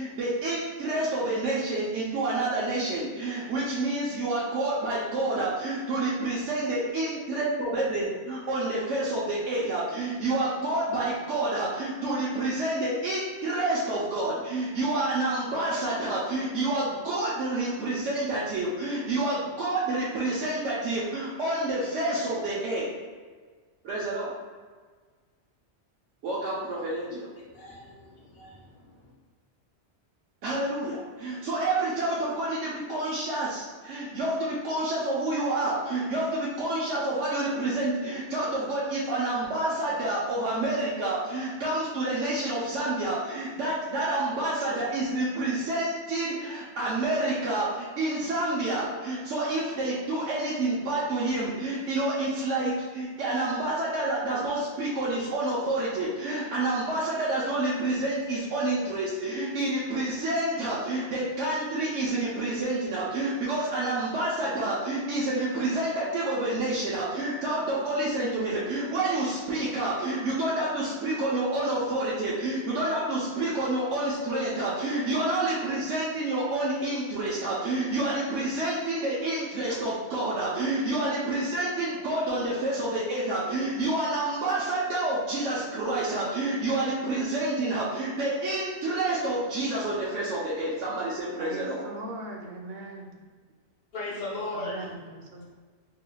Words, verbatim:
the interest of a nation into another nation, which means you are called by God to represent the interest of heaven on the face of the earth. You are called by God to represent the interest of God. You are an ambassador. You are God representative. You are God representative on the face of the earth. Praise the Lord. Welcome, Prophet Angel. Hallelujah. So every child of God needs to be conscious. You have to be conscious of who you are. You have to be conscious of what you represent. Child of God, if an ambassador of America comes to the nation of Zambia, that, that ambassador is representing America in Zambia. So if they do anything bad to him, you know, it's like an ambassador that does not speak on his own authority. An ambassador does not represent his own interest. He represents the country is representing, because an ambassador is a representative of a nation. Child of God, listen to me. When you speak, you don't have to speak on your own authority. You don't have to speak on your own strength. You are not representing your own interest. You are representing the interest of God. You are representing God on the face of the earth. You are an ambassador of Jesus Christ. You are representing the interest of Jesus on the face of the earth. Somebody say praise the Lord. Amen. Praise the Lord.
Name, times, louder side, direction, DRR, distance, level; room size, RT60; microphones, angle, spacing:
voice 1, 0.0-22.9 23.8-24.3 26.2-27.3 30.4-91.8, right 2 dB, 85° right, -7 dB, 1.0 m, -28 dB
voice 2, 27.4-29.1 93.9-94.9, left 2 dB, 55° left, -4 dB, 1.2 m, -37 dB
voice 3, 91.4-93.1 94.5-95.5, right 2 dB, 55° right, 1 dB, 0.6 m, -40 dB
4.2 x 3.6 x 2.2 m, 1.5 s
omnidirectional pair, 1.2 m